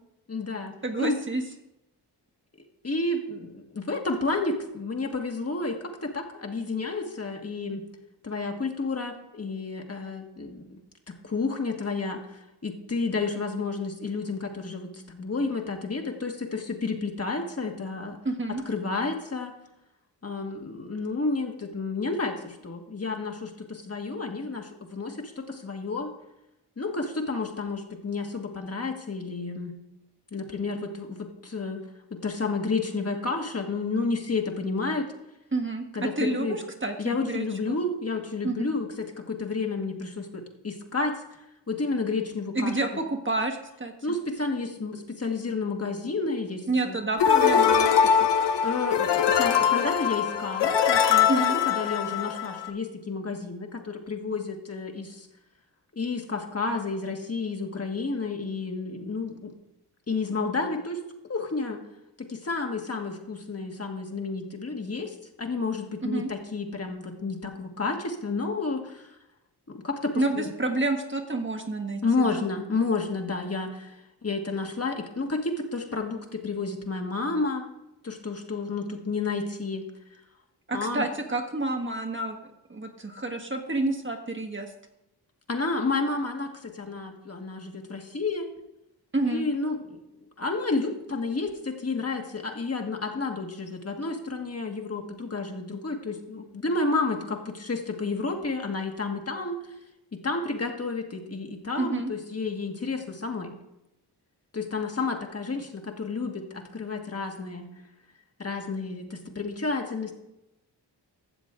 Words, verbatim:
Да. Ну, Согласись. и в этом плане кс мне повезло, и как-то так объединяются и твоя культура, и, э, м, т кухня твоя, и ты даешь возможность и людям, которые живут с тобой, им это отведать. То есть это всё переплетается, это Мгм. открывается. Ам, ну, мне тут мне нравится, что я вношу что-то своё, они внош вносят что-то своё. Ну, ка что-то может там, может быть, не особо понравится или, м, например, вот вот, э, вот та же самая гречневая каша, ну ну, не все это понимают. Мгм. А Когда ты любишь, впервые кстати, я очень гречку? люблю, я очень Мгм. люблю. Кстати, какое-то время мне пришлось вот искать вот именно гречневую И где кашу. покупаешь, Ну, кстати? специально есть м специализированные магазины, есть Нету, да, проблем доступа? А, ка когда-то я искала, щас не знаю, Мгм. когда я уже нашла, что есть такие магазины, которые привозят, э, из и из Кавказа, из России, из Украины, и, ну, и из Молдавии. То есть кухня, такие самые-самые вкусные, самые знаменитые блюда есть. Они, может быть, не Мгм. такие прям вот, не такого качества, но, м, как-то Но без после проблем что-то можно найти, да? Можно, можно, да. Я я это нашла. И к ну, какие-то тоже продукты привозит моя мама, то, что что, ну, тут не найти. А, А кстати, как мама? Она вот хорошо перенесла переезд? Она, моя мама, она, кстати, она она живет в России. И, Мгм. ну, она любит, она ездит, это ей нравится. А, и одна одна дочь живет в одной стране Европы, другая живет в другой. То есть, ну, для моей мамы это как путешествие по Европе. Она и там, и там, и там приготовит, и и и там. То Мгм. есть ей ей интересно самой. То есть она сама такая женщина, которая любит открывать разные разные достопримечательность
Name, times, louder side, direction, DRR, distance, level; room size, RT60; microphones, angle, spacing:
voice 1, 0.3-0.7 1.0-1.2 2.8-7.8 8.2-10.6 11.1-12.2 12.6-14.9 15.2-18.2 18.6-19.5 20.2-22.4 22.6-24.6 24.9-25.1 25.6-26.1 26.8-29.7 30.3-31.8 32.1-35.1 35.9-36.6 37.0-41.1 41.7-42.7 44.0-47.0 48.6-55.1 56.0-59.5 60.1-61.0 61.3-61.8 62.3-65.1 65.4-68.8 69.8-70.5 72.0-73.7 74.2-77.6 78.0-79.8 80.7-81.0 85.5-88.5 89.3-89.8 90.4-91.5 91.8-99.6 100.1-103.5 104.5-107.6 108.4-110.1, left 3 dB, 35° left, 3 dB, 1.5 m, -30 dB
voice 2, 0.8-1.4 18.2-18.6 35.5-37.7 38.4-38.7 42.5-43.9 46.7-47.9 51.3-51.5 66.0-66.3 70.1-72.4 80.7-82.4 82.7-84.7 89.1-89.4 101.8-102.1, right 2 dB, 30° right, 3 dB, 1.3 m, -29 dB
sound 1, 47.2-52.7, left 8 dB, 80° left, 0.9 m, -22 dB
12.5 x 7.3 x 3.7 m, 0.88 s
cardioid pair, 60°, 41 cm